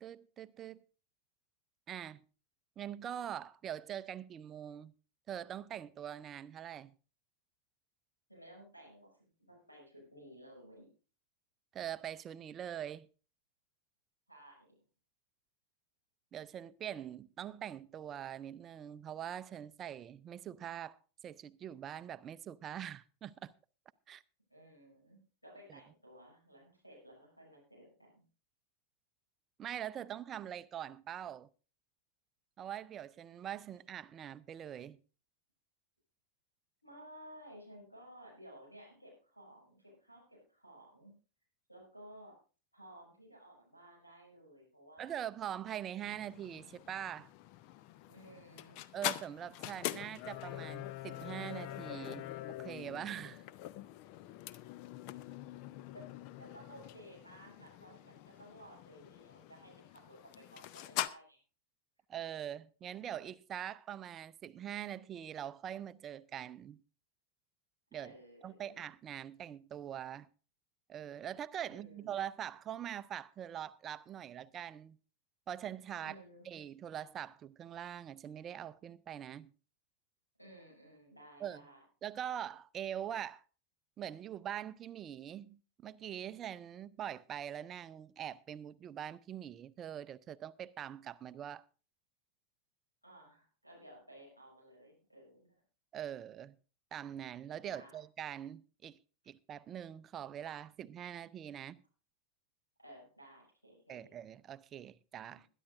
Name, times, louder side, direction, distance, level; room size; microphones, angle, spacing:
voice 1, 0.0-0.8 1.9-2.3 2.8-4.9 5.3-6.9 11.7-13.1 16.3-23.5 24.1-24.2 25.7-25.8 29.6-31.5 32.6-35.0 45.0-47.3 48.9-53.4 62.1-66.8 67.9-68.1 68.4-70.3 70.9-75.0 75.5-76.2 76.4-79.5 81.4-81.6 82.0-83.4 84.0-91.6 95.9-96.6 96.9-99.0 99.3-101.8 103.9-105.5, right 10 dB, 25° right, 0.5 m, -43 dB
voice 2, 8.3-10.9 14.3-14.7 24.5-28.2 36.8-41.1 41.7-42.3 42.7-45.2 48.1-48.8 55.9-56.1 56.4-61.4 67.9-68.8 71.7-72.2 76.0-76.5 80.4-81.8 93.0-95.6 97.6-98.0 102.8-104.1 105.3-105.4, right 1 dB, 90° left, 6.4 m, -56 dB
sound 1, 46.0-61.1, left 14 dB, 45° left, 0.5 m, -44 dB
21.5 x 11.0 x 2.6 m
figure-of-eight pair, 90°, 0 cm